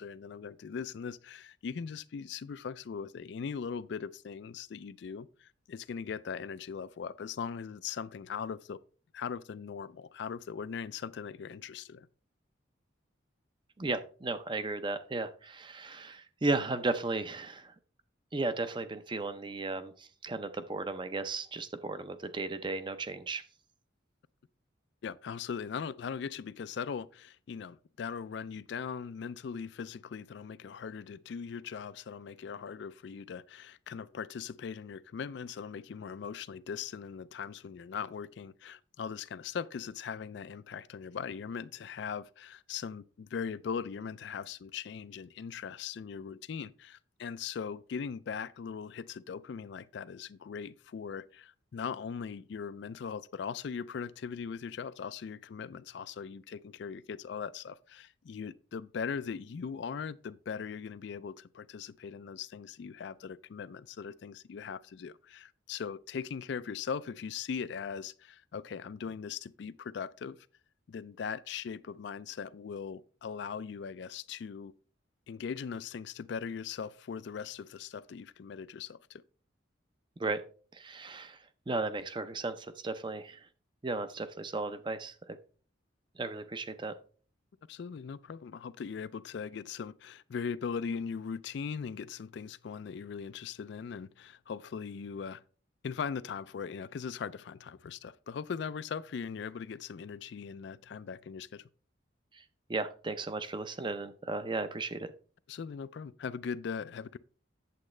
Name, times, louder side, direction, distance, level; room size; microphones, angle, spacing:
voice 1, 0.0-8.8 9.1-12.1 25.0-70.5 70.9-74.7 75.3-79.2 87.7-95.4 95.8-101.7 105.5-107.2, left 6 dB, 60° left, 0.3 m, -40 dB
voice 2, 13.8-17.7 18.3-23.4 80.2-80.4 80.7-81.4 81.7-83.4 83.8-85.1 86.2-86.9 102.7-105.1, right 3 dB, 25° right, 0.5 m, -35 dB
8.4 x 7.5 x 3.2 m
head